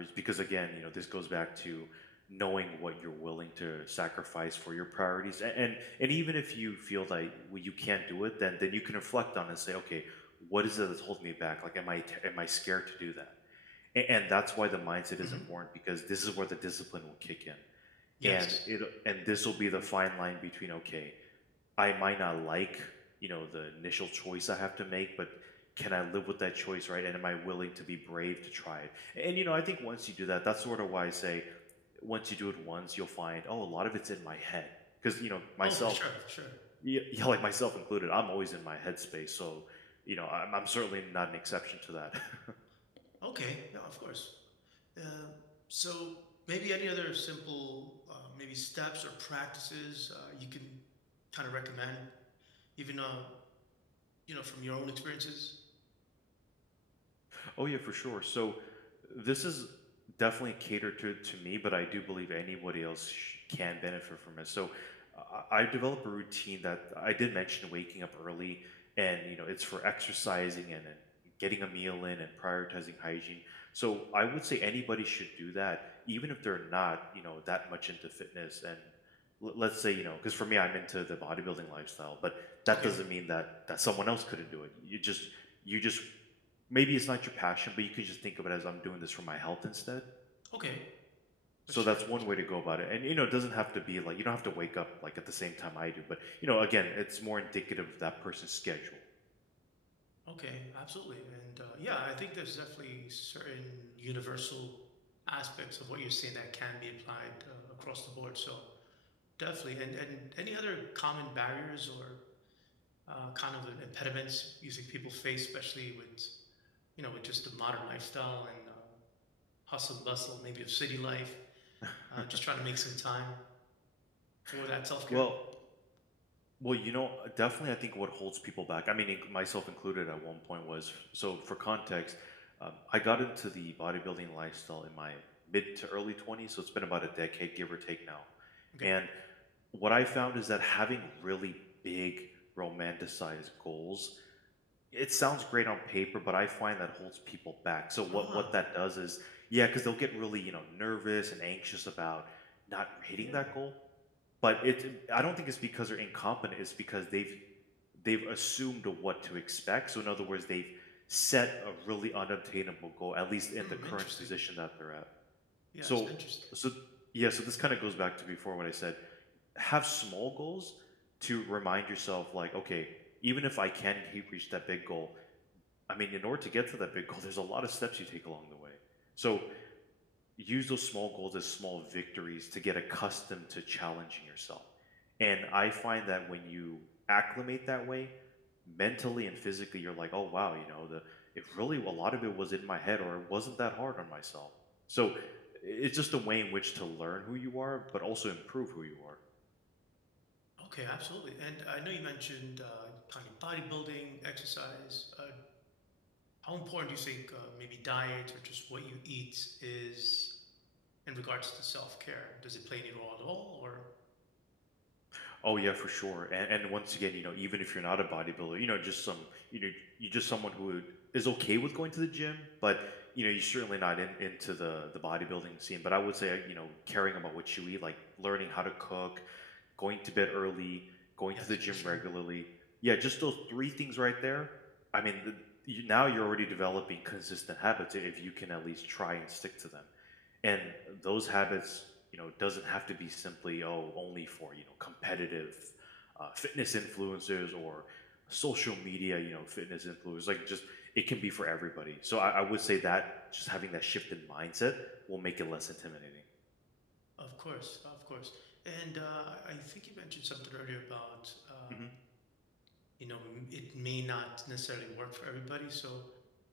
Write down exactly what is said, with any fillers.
Because again, you know, this goes back to knowing what you're willing to sacrifice for your priorities. And, and, and even if you feel like well, you can't do it, then, then you can reflect on it and say, okay, what is it that's holding me back? Like, am I, am I scared to do that? And, and that's why the mindset is mm-hmm. important, because this is where the discipline will kick in. Yes. And, it, and this will be the fine line between, okay, I might not like, you know, the initial choice I have to make, but can I live with that choice, right? And am I willing to be brave to try it? And, you know, I think once you do that, that's sort of why I say, once you do it once, you'll find, oh, a lot of it's in my head. Because, you know, myself, oh, for sure, for sure. Yeah, like myself included, I'm always in my headspace. So, you know, I'm, I'm certainly not an exception to that. Okay, no, of course. Uh, so maybe any other simple, uh, maybe steps or practices uh, you can kind of recommend, even, uh, you know, from your own experiences? Oh, yeah, for sure. So this is definitely catered to, to me, but I do believe anybody else can benefit from it. So uh, I developed a routine that I did mention, waking up early, and, you know, it's for exercising and, and getting a meal in and prioritizing hygiene. So I would say anybody should do that, even if they're not, you know, that much into fitness. And l- let's say, you know, because for me, I'm into the bodybuilding lifestyle, but that okay. doesn't mean that, that someone else couldn't do it. You just, you just, maybe it's not your passion, but you can just think of it as, I'm doing this for my health instead. Okay. For so sure. That's one way to go about it. And, you know, it doesn't have to be like, you don't have to wake up like at the same time I do, but, you know, again, it's more indicative of that person's schedule. Okay, absolutely. And uh, yeah, I think there's definitely certain universal aspects of what you're saying that can be applied uh, across the board. So definitely. And, and any other common barriers or uh, kind of impediments you think people face, especially with, you know, with just the modern lifestyle and uh, hustle and bustle, maybe of city life, uh, just trying to make some time for that self-care? Well, Well, you know, definitely I think what holds people back, I mean, myself included at one point was, so for context, um, I got into the bodybuilding lifestyle in my mid to early twenties, so it's been about a decade, give or take now. Okay. And what I found is that having really big, romanticized goals, it sounds great on paper, but I find that holds people back. So what, uh-huh. what that does is, yeah, because they'll get really, you know, nervous and anxious about not hitting that goal. But it, I don't think it's because they're incompetent. It's because they've they've assumed what to expect. So in other words, they've set a really unattainable goal, at least in the mm, current position that they're at. Yeah, so, so yeah, so this kind of goes back to before what I said. Have small goals to remind yourself, like, okay, even if I can't reach that big goal, I mean, in order to get to that big goal, there's a lot of steps you take along the way. So use those small goals as small victories to get accustomed to challenging yourself. And I find that when you acclimate that way, mentally and physically, you're like, oh, wow, you know, the it really, a lot of it was in my head, or it wasn't that hard on myself. So it's just a way in which to learn who you are, but also improve who you are. Okay, absolutely. And I know you mentioned uh, kind of bodybuilding, exercise. Uh, How important do you think uh, maybe diet or just what you eat is in regards to self-care? Does it play any role at all, or? Oh yeah, for sure. And, and once again, you know, even if you're not a bodybuilder, you know, just some, you know, you're just someone who is okay with going to the gym, but you know, you're certainly not in, into the the bodybuilding scene. But I would say, you know, caring about what you eat, like learning how to cook, going to bed early, going yes, to the gym sure. regularly. Yeah, just those three things right there. I mean. The, You, now you're already developing consistent habits if you can at least try and stick to them. And those habits, you know, doesn't have to be simply, oh, only for, you know, competitive uh, fitness influencers or social media, you know, fitness influencers. Like just, it can be for everybody. So I, I would say that just having that shift in mindset will make it less intimidating. Of course, of course. And uh, I think you mentioned something earlier about, uh, mm-hmm. you know, it may not necessarily work for everybody. So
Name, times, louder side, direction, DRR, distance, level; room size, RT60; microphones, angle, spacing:
voice 1, 0.0-17.6 17.8-17.9 18.2-21.3 21.8-22.9 23.2-31.6 32.0-34.7 35.0-35.9 36.8-42.5 57.3-59.7 60.2-70.9 71.4-78.8 79.4-86.0 86.7-90.0 91.7-99.0 121.8-122.2 124.5-124.7 125.1-125.3 126.6-135.2 135.5-139.1 139.7-141.6 141.8-142.3 142.6-144.3 144.9-147.4 147.6-153.7 154.4-157.4 158.0-165.0 165.8-166.1 166.5-166.7 167.1-169.2 169.6-170.7 171.2-172.9 173.2-175.2 175.9-178.8 179.2-179.7 180.4-184.6 185.2-188.1 188.7-194.5 194.9-199.2 215.1-219.7 220.0-220.8 221.1-232.4 232.8-234.5 234.9-235.4 235.7-241.8 242.1-245.5 245.8-253.0 253.3-256.2 261.7-261.9, left 2 dB, 15° left, 7 dB, 0.5 m, -37 dB
voice 2, 18.2-18.6 35.6-36.6 43.2-44.3 45.0-45.3 45.7-46.1 46.5-50.8 51.3-52.0 52.8-53.3 54.3-55.5 82.8-82.9 90.5-90.8 91.7-92.0 100.2-104.7 105.3-108.6 109.4-112.2 113.1-116.3 117.0-118.9 119.7-121.8 122.1-123.4 124.5-125.2 138.7-138.9 148.1-148.5 153.2-153.5 163.6-164.3 165.7-166.4 200.6-205.4 206.4-210.3 211.1-213.8 231.3-232.0 257.2-262.0 263.0-266.2, left 4 dB, 75° left, 6 dB, 1.5 m, -41 dB
16.0 x 6.7 x 7.1 m, 1.0 s
head